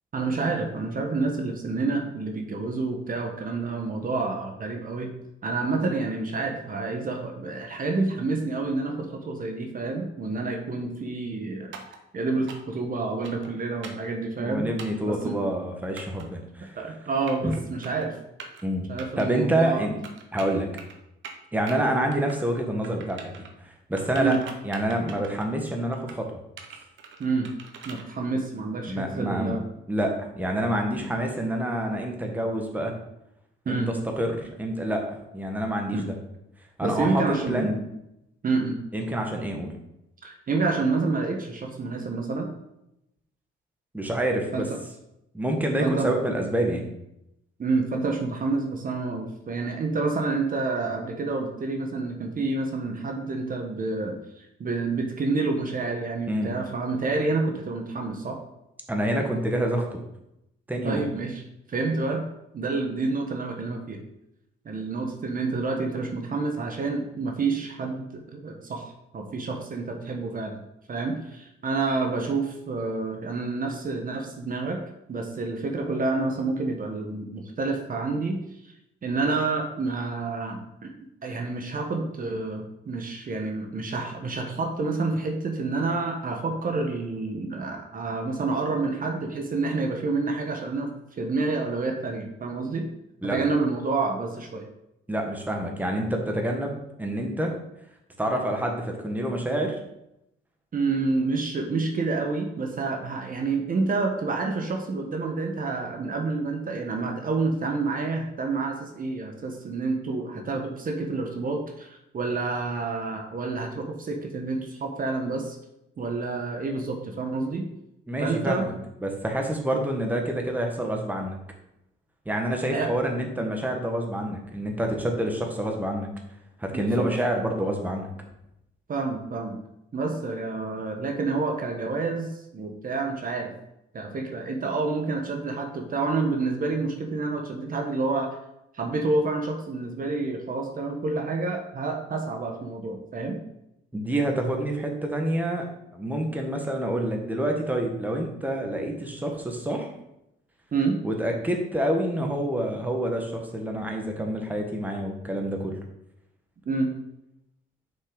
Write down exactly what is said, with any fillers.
انا مش عارف انا مش عارف الناس اللي في سننا اللي بيتجوزوا وبتاع والكلام ده موضوع غريب قوي. انا عامه يعني مش عارف عايز أخ... الحاجات دي بتحمسني قوي ان انا اخد خطوه زي دي فاهم، وان انا يكون في يا دبلة الخطوبه عقبالنا كلنا والحاجات دي فاهم. ونبني طوبة بس طوبة في عيش حبنا. اه بس مش عارف مش مم. عارف طب انت الموضوع. انت هقول لك، يعني انا انا عندي نفس وجهة النظر بتاعتك دي، بس انا لا، امم يعني انا ما بتحمسش ان انا اخد خطوة. امم ما تتحمس، ما عندكش ما, حته ال ما لا، يعني انا ما عنديش حماس ان انا انا امتى اتجوز بقى، امتى امم استقر، امتى، لا يعني انا ما عنديش ده. انا بس اه يمكن حاطط عشان بلان. امم يمكن عشان ايه اقول؟ يمكن عشان مثلا ما لقيتش الشخص المناسب مثلا. مش عارف، فانت بس ممكن ده يكون فانت سبب من الاسباب يعني. امم فانت مش متحمس، بس انا ف- يعني انت مثلا انت قبل كده قلت لي مثلا ان كان في مثلا حد انت ب... ب... بتكن له مشاعر يعني وبتاع، امم فمتهيألي انا كنت هتبقى متحمس صح؟ انا هنا كنت جاهز اخطب تاني طيب يوم. ماشي فهمت بقى. ده ال... دي النقطة اللي انا بكلمك فيها. النقطة ان انت دلوقتي انت مش متحمس عشان مفيش حد صح او في شخص انت بتحبه فعلا فاهم. انا بشوف آه، يعني نفس نفس دماغك، بس الفكرة كلها انا مثلا ممكن يبقى المختلف عندي ان انا ما يعني مش هاخد آه، مش يعني مش هح مش هتحط مثلا في حتة ان انا افكر ال... آه، مثلا اقرب من حد بحيث ان احنا يبقى فيه مني حاجة، عشان انا في دماغي اولويات تانية فاهم قصدي. لا لا اتجنب الموضوع بس شوية. لا، مش فاهمك. يعني انت بتتجنب ان انت تتعرف على حد فتكون له مشاعر؟ مم، مش مش كده قوي، بس ه... ه... يعني انت بتبقى عارف الشخص اللي قدامك ده، انت ه... من قبل ما انت يعني لما هت... اول ما تتعامل معاه هتتعامل معاه على اساس ايه، على اساس ان انتوا هتاخدوا في سكة الارتباط، ولا ولا هتروحوا في سكة ان انتوا صحاب فعلا بس، ولا ايه بالظبط فاهم قصدي. ماشي فانت فاهمك، بس حاسس برضو ان ده كده كده هيحصل غصب عنك. يعني انا شايف هي- حوار ان انت المشاعر ده غصب عنك، ان انت هتتشد للشخص غصب عنك، هتكن له بالظبط مشاعر برضو غصب عنك. فاهمك فاهمك. بس يا- لكن هو كجواز وبتاع مش عارف. كفكرة انت اه ممكن اتشد لحد وبتاع، وانا بالنسبة لي مشكلتي ان انا لو اتشددت لحد اللي هو حبيته هو فعلا شخص بالنسبة لي خلاص تمام كل حاجة، ه- هسعى بقى في الموضوع فاهم. دي هتاخدني في حتة تانية. ممكن مثلا اقول لك دلوقتي، طيب لو انت لقيت الشخص الصح امم وتأكدت قوي ان هو هو ده الشخص اللي انا عايز اكمل حياتي معاه والكلام ده كله، امم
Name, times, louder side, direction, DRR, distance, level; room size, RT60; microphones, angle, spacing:
voice 1, 0.1-5.1 5.4-11.7 12.1-14.7 15.0-15.4 16.8-18.2 18.9-19.9 24.2-24.4 27.2-27.5 27.8-29.6 33.6-33.9 35.9-36.1 36.8-37.8 38.4-38.8 40.2-42.5 44.5-44.8 45.8-46.1 47.6-58.4 60.8-61.4 61.7-62.2 62.5-64.0 64.6-68.0 68.3-70.6 70.9-74.8 75.1-78.7 79.0-80.9 81.2-92.9 93.3-94.7 100.7-115.6 116.0-117.7 118.2-118.7 122.7-122.9 126.7-127.1 128.9-129.6 129.9-133.6 133.9-138.4 138.7-143.4 150.7-151.0 156.7-156.9, right 3 dB, 45° right, 3 dB, 1.2 m, -28 dB
sound 1, 11.7-12.0 12.5-12.8 13.2-13.5 13.8-14.1 14.8-15.0 16.0-16.3 17.0-17.6 17.8-18.1 18.4-18.6 19.0-19.3 20.0-20.9 21.2-21.7 22.1-22.6 22.8-23.5 24.0-25.5 25.9-26.2 26.6-28.0, right 6 dB, 75° right, 1.1 m, -42 dB
voice 2, 14.4-16.8 17.4-17.5 18.6-18.9 19.2-20.0 20.3-20.7 21.5-23.3 23.6-24.4 24.6-26.3 28.9-29.6 29.9-32.9 33.7-36.2 36.8-37.7 38.9-39.7 43.9-44.7 45.3-46.8 56.3-56.5 58.9-60.0 60.7-61.1 93.2-93.4 95.1-97.5 98.2-99.8 118.1-118.7 119.0-121.4 122.2-126.1 126.6-128.1 143.9-145.6 145.9-149.9 151.0-155.7, right 1 dB, 10° right, 2 dB, 1.4 m, -27 dB
6.9 x 5.8 x 3.9 m, 0.83 s
cardioid pair, 90°, 20 cm